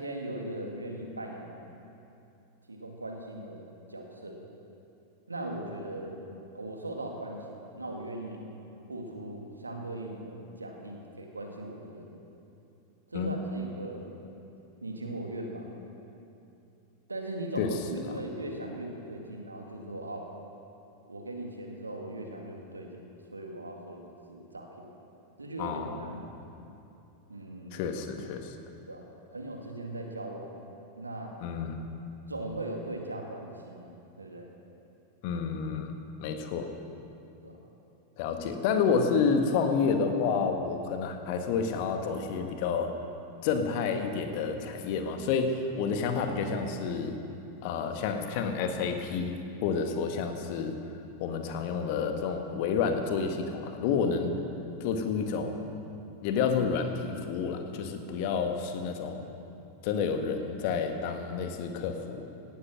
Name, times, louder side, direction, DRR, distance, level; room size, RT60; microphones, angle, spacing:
voice 1, 0.0-1.6 2.7-4.4 5.3-6.1 6.5-8.5 8.9-12.2 13.1-14.2 14.8-15.7 17.1-20.3 21.1-23.0 23.3-24.9 25.4-26.4 27.3-27.8 28.9-30.7 31.0-31.4 32.3-33.9 34.2-34.5 37.4-37.6, right 1 dB, 80° right, 1 dB, 2.1 m, -39 dB
voice 2, 25.6-26.0 27.7-28.5 31.4-31.8 35.2-35.9 36.2-36.7 38.2-42.9 43.4-47.1 47.6-49.3 49.6-50.7 51.2-54.3 54.8-55.7 56.2-59.3 59.8-62.2, left 5 dB, 45° left, 6 dB, 1.6 m, -29 dB
18.0 x 12.0 x 6.4 m, 2.7 s
figure-of-eight pair, 90°, 0 cm